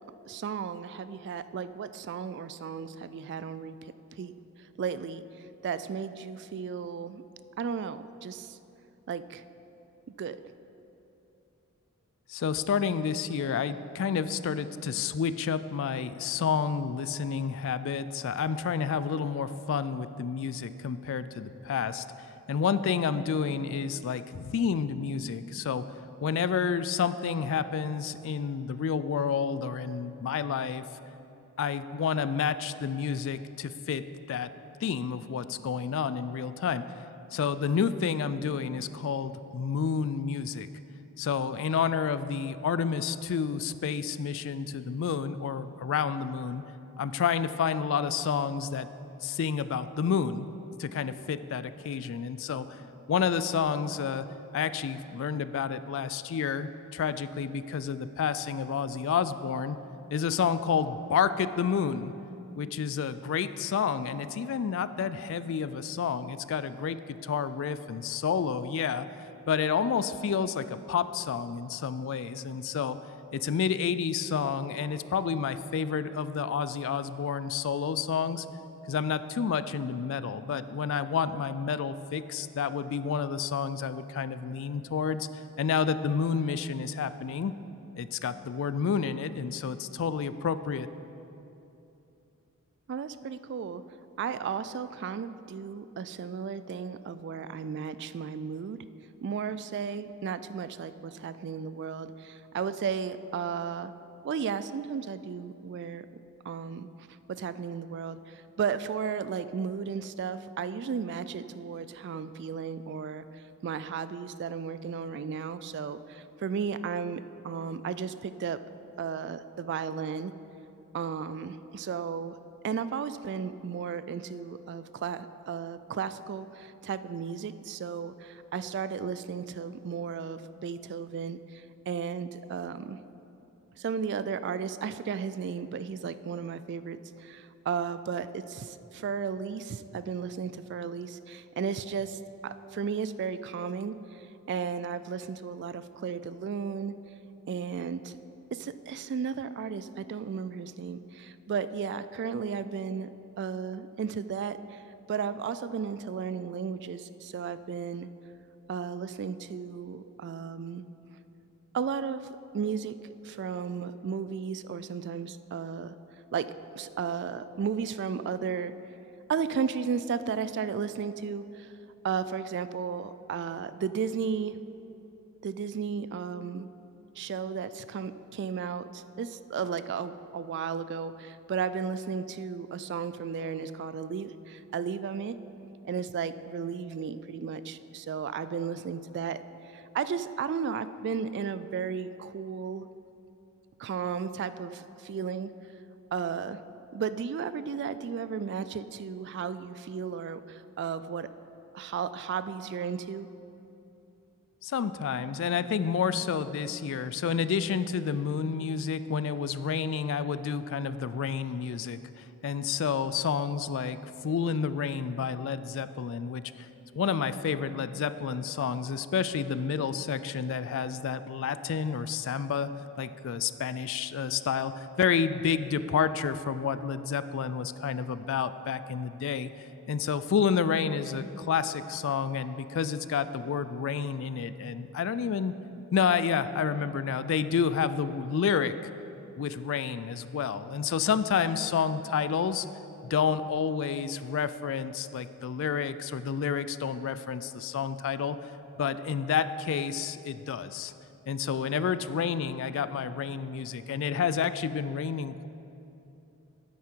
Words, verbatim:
Song have you had like, what song or songs have you had on repeat lately that's made you feel, I don't know, just like good? So starting this year, I kind of started to switch up my song listening habits. I- I'm trying to have a little more fun with the music compared to the past. And one thing I'm doing is like themed music. So whenever something happens in the real world or in my life, I want to match the music to fit that theme of what's going on in real time. So the new thing I'm doing is called moon music. So in honor of the Artemis two space mission to the moon or around the moon, I'm trying to find a lot of songs that sing about the moon to kind of fit that occasion. And so one of the songs, uh, I actually learned about it last year, tragically because of the passing of Ozzy Osbourne, is a song called Bark at the Moon, which is a great song. And it's even not that heavy of a song. It's got a great guitar riff and solo, yeah, but it almost feels like a pop song in some ways. And so it's a mid eighties song, and it's probably my favorite of the Ozzy Osbourne solo songs because I'm not too much into metal. But when I want my metal fix, that would be one of the songs I would kind of lean towards. And now that the moon mission is happening, it's got the word moon in it, and so it's totally appropriate. Oh, that's pretty cool. I also kind of do a similar thing of where I match my mood. More say, not too much like what's happening in the world. I would say, uh, well, yeah, sometimes I do wear um, what's happening in the world. But for like mood and stuff, I usually match it towards how I'm feeling or my hobbies that I'm working on right now. So for me, I'm um, I just picked up uh, the violin. Um, so and I've always been more into of cla- uh, classical type of music. So I started listening to more of Beethoven and um, some of the other artists. I forgot his name, but he's like one of my favorites. Uh, but it's Fur Elise. I've been listening to Fur Elise, and it's just uh, for me, it's very calming. And I've listened to a lot of Claire de Lune, and it's it's another artist. I don't remember his name, but yeah. Currently, I've been uh, into that, but I've also been into learning languages. So I've been uh, listening to um, a lot of music from movies, or sometimes uh, like uh, movies from other other countries and stuff that I started listening to. Uh, for example, uh, the Disney the Disney um, show that's come came out. It's uh, like a, a while ago, but I've been listening to a song from there, and it's called "Aliv Alivame," and it's like "Relieve Me," pretty much. So I've been listening to that. I just I don't know. I've been in a very cool, calm type of feeling. Uh, but do you ever do that? Do you ever match it to how you feel or of what ho- hobbies you're into? Sometimes, and I think more so this year. So, in addition to the moon music, when it was raining, I would do kind of the rain music. And so, songs like Fool in the Rain by Led Zeppelin, which is one of my favorite Led Zeppelin songs, especially the middle section that has that Latin or samba, like uh, Spanish uh, style. Very big departure from what Led Zeppelin was kind of about back in the day. And so Fool in the Rain is a classic song, and because it's got the word rain in it, and I don't even, no, I- yeah, I remember now. They do have the lyric with rain as well. And so sometimes song titles don't always reference like the lyrics, or the lyrics don't reference the song title, but in that case, it does. And so whenever it's raining, I got my rain music, and it has actually been raining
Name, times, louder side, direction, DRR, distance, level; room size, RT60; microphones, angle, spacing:
voice 1, 0.3-4.3 4.8-7.2 7.6-8.6 9.1-9.4 10.2-10.4 92.9-93.8 94.2-98.8 99.2-103.9 104.2-106.1 106.4-106.9 107.3-113.2 113.6-118.6 119.0-120.3 120.9-122.4 122.6-133.0 133.8-146.9 147.5-148.2 148.5-153.1 153.4-154.8 155.1-158.1 158.7-160.8 161.7-162.2 162.5-162.9 163.2-166.0 166.3-166.5 166.7-168.7 169.3-171.7 172.0-174.6 175.4-176.7 177.2-185.4 185.8-189.4 189.7-192.9 193.8-195.5 196.1-196.6 196.9-201.3 201.7-203.3, right 6 dB, 55° right, 14 dB, 0.3 m, -34 dB
voice 2, 12.3-22.0 22.5-25.8 26.2-30.8 31.6-34.0 34.3-34.5 34.8-36.8 37.3-40.7 41.2-46.6 47.0-48.9 49.2-50.5 50.8-52.8 53.1-54.3 54.5-59.8 60.1-62.1 62.6-69.1 69.5-73.0 73.3-78.5 78.9-85.3 85.6-87.5 87.9-90.9 204.6-214.0 214.2-216.7 217.0-222.7 223.0-224.7 225.0-229.5 229.9-235.5 235.9-238.7 239.4-242.7 243.0-248.4 248.8-250.9 251.3-255.5, left 7 dB, 60° left, 14 dB, 0.3 m, -29 dB
9.5 x 8.4 x 4.5 m, 2.8 s
head